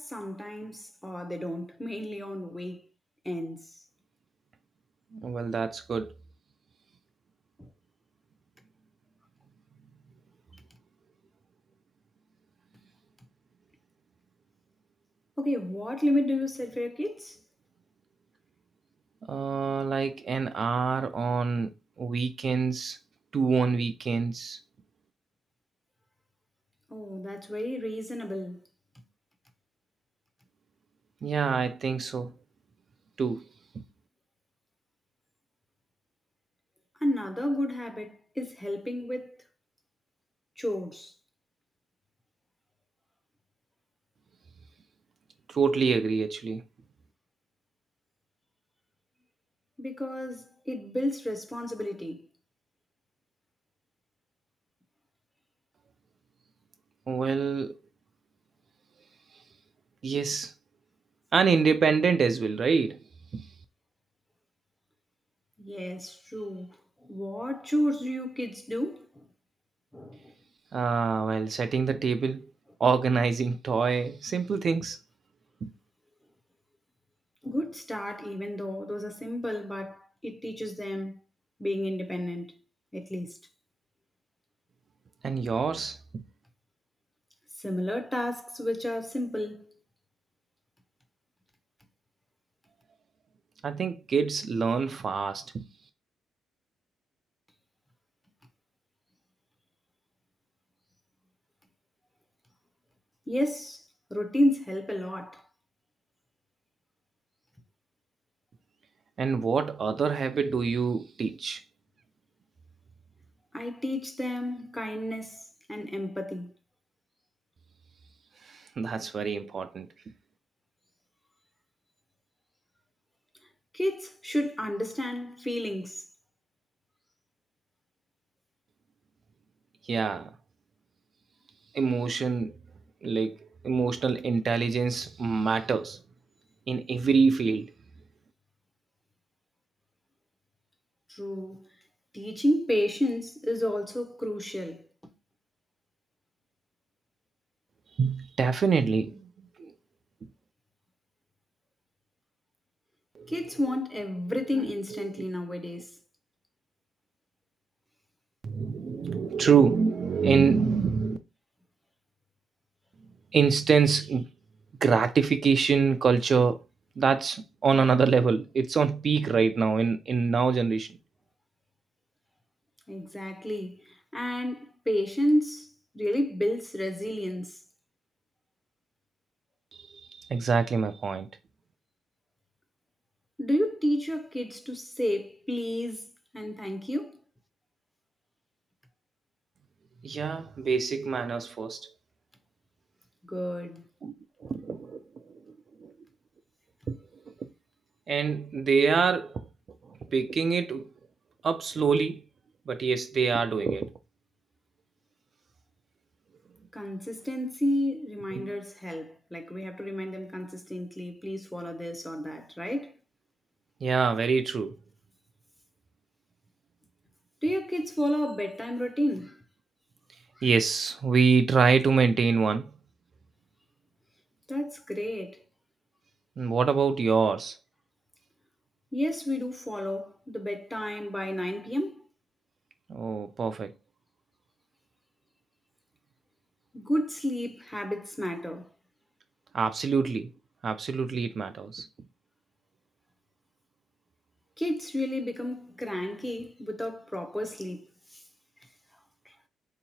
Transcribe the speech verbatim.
Sometimes uh, they don't, mainly on weekends. Well, that's good. Okay, what limit do you set for your kids? Uh, like an hour on weekends, two on weekends. Oh, that's very reasonable. Yeah, I think so too. Another good habit is helping with chores. Totally agree, actually. Because it builds responsibility. Well, yes, and independent as well, right? Yes, true. What chores do you kids do? Uh, well, setting the table, organizing toy, simple things. Good start, even though those are simple, but it teaches them being independent, at least. And yours? Similar tasks which are simple. I think kids learn fast. Yes, routines help a lot. And what other habit do you teach? I teach them kindness and empathy. That's very important. Kids should understand feelings. Yeah, emotion, like emotional intelligence matters in every field. True. Teaching patience is also crucial. Definitely. Kids want everything instantly nowadays. True. In instance gratification culture, that's on another level. It's on peak right now in in now generation. Exactly. And patience really builds resilience. Exactly my point. Do you teach your kids to say please and thank you? Yeah, basic manners first. Good. And they are picking it up slowly, but yes, they are doing it. Consistency reminders help. Like we have to remind them consistently, please follow this or that, right? Yeah, very true. Do your kids follow a bedtime routine? Yes, we try to maintain one. That's great. What about yours? Yes, we do follow the bedtime by nine p m. Oh, perfect. Good sleep habits matter. Absolutely. Absolutely, it matters. Kids really become cranky without proper sleep.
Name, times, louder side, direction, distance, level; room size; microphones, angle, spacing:
voice 1, 0.0-2.8 3.2-3.8 7.6-7.7 15.4-17.4 26.9-28.6 37.0-39.4 40.6-41.1 49.8-52.3 65.6-69.3 69.9-70.3 77.4-81.2 81.6-82.6 82.9-83.4 87.6-89.7 103.3-105.4 113.5-116.5 123.7-126.0 141.1-141.7 142.1-144.9 153.3-156.0 172.9-177.6 183.4-186.1 186.3-187.2 193.3-193.8 206.7-212.9 217.4-219.4 220.4-220.5 224.5-225.4 228.9-232.0 236.7-238.7 244.6-248.2 249.3-249.4, left 1 dB, 5° left, 0.7 m, -31 dB
voice 2, 5.1-6.1 19.3-21.7 22.0-23.0 23.3-24.6 31.2-32.3 33.2-33.4 45.5-46.6 57.1-57.7 60.0-60.5 61.3-63.0 63.3-63.4 70.7-72.5 72.8-75.0 75.6-75.7 85.2-86.2 93.6-95.6 109.2-111.6 118.4-119.9 129.8-130.3 131.7-132.5 133.0-133.4 133.6-136.0 136.7-137.7 148.0-149.2 149.6-149.7 153.2-153.3 154.9-155.1 158.4-161.2 163.3-164.3 164.8-166.6 167.0-170.9 179.9-181.3 190.0-191.9 194.0-194.1 194.4-195.0 195.8-195.9 196.9-197.0 198.1-199.4 200.1-200.9 201.4-202.2 202.7-203.9 208.3-208.5 213.8-214.7 220.4-222.7 226.4-227.5 232.9-233.7 239.5-240.3 240.6-241.9, right 5 dB, 45° right, 0.3 m, -26 dB
3.6 x 2.8 x 2.8 m
cardioid pair, 90°, 0 cm